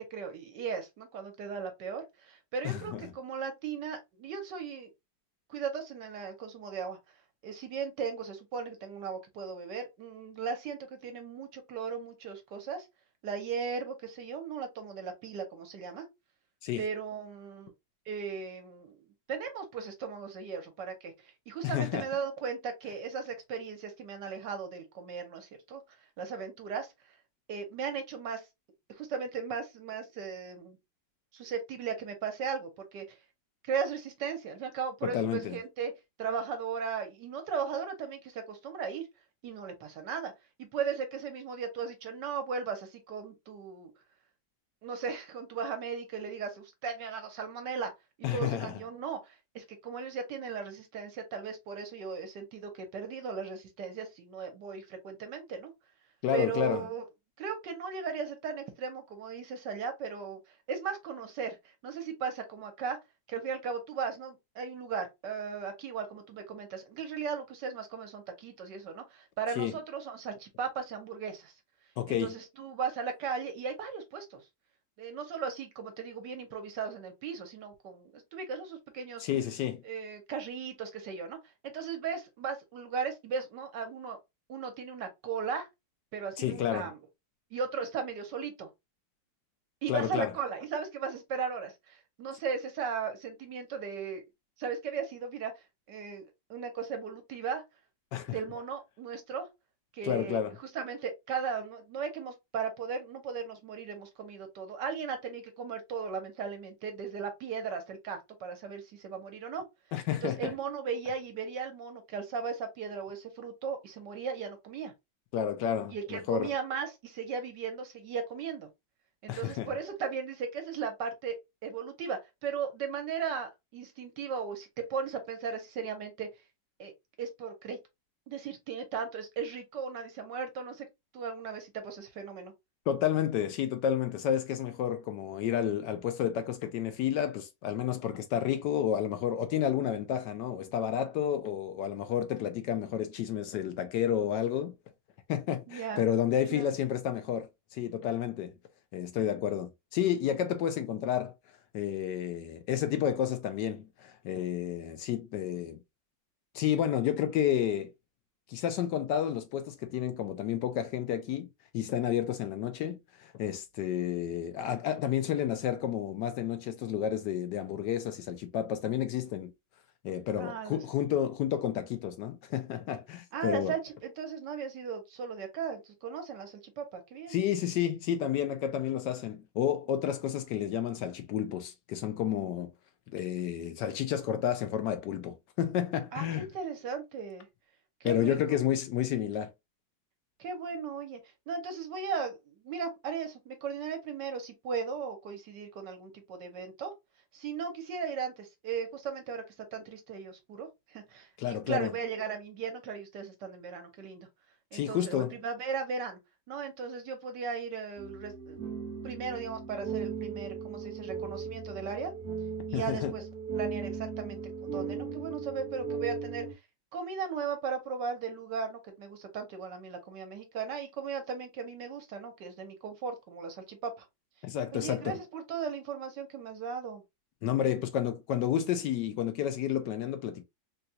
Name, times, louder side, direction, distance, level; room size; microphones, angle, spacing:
voice 1, 0.1-4.9 5.5-7.0 7.4-12.9 13.2-16.1 16.8-17.7 18.1-19.0 19.3-21.1 21.5-25.8 26.2-26.9 27.5-28.4 29.0-30.8 31.3-33.0 33.7-35.9 36.2-39.0 39.4-40.3 40.6-43.9 44.8-47.9 48.3-55.7 56.3-57.0 57.4-60.4 60.7-61.6 61.8-63.0 63.3-71.5 72.1-74.4 75.0-79.3 79.8-81.4 81.6-84.2 84.5-85.7 86.1-87.0 87.5-88.7 89.8-94.2 94.6-95.5 95.9-96.2 96.5-97.6 98.3-99.5 99.9-100.4 100.7-109.6 110.2-114.9 115.9-118.7 119.2-121.4 121.6-126.3 126.8-126.9 127.2-127.8 128.3-130.9 131.1-132.5 145.7-146.0 146.5-146.6 170.4-170.8 173.3-177.4 186.1-187.5 188.0-188.4 190.4-191.2 191.5-196.9 197.3-199.4 199.7-204.3 204.7-206.2 206.5-208.6 209.0-212.1 212.7-213.3 213.5-216.5 216.9-224.0 224.7-227.0, right 6 dB, 70° right, 1.4 m, -37 dB
voice 2, 2.6-3.0 16.6-16.8 21.6-22.1 35.0-35.6 48.2-48.8 56.2-56.8 69.6-69.7 72.0-72.3 79.2-79.8 86.4-86.9 89.9-90.3 98.1-98.4 100.0-100.6 109.9-110.5 115.3-116.5 119.3-119.7 132.9-144.7 145.3-148.5 148.9-151.3 151.7-155.8 156.5-157.9 158.5-161.5 161.7-169.5 170.0-173.7 177.3-182.7 183.1-186.5 188.0-189.5 201.4-201.9 204.7-205.4 212.7-213.1 224.4-225.2 227.4-230.4, left 10 dB, 75° left, 1.1 m, -31 dB
sound 1, 208.0-216.5, right 6 dB, 45° right, 0.9 m, -37 dB
4.0 x 2.3 x 2.8 m
omnidirectional pair, 2.0 m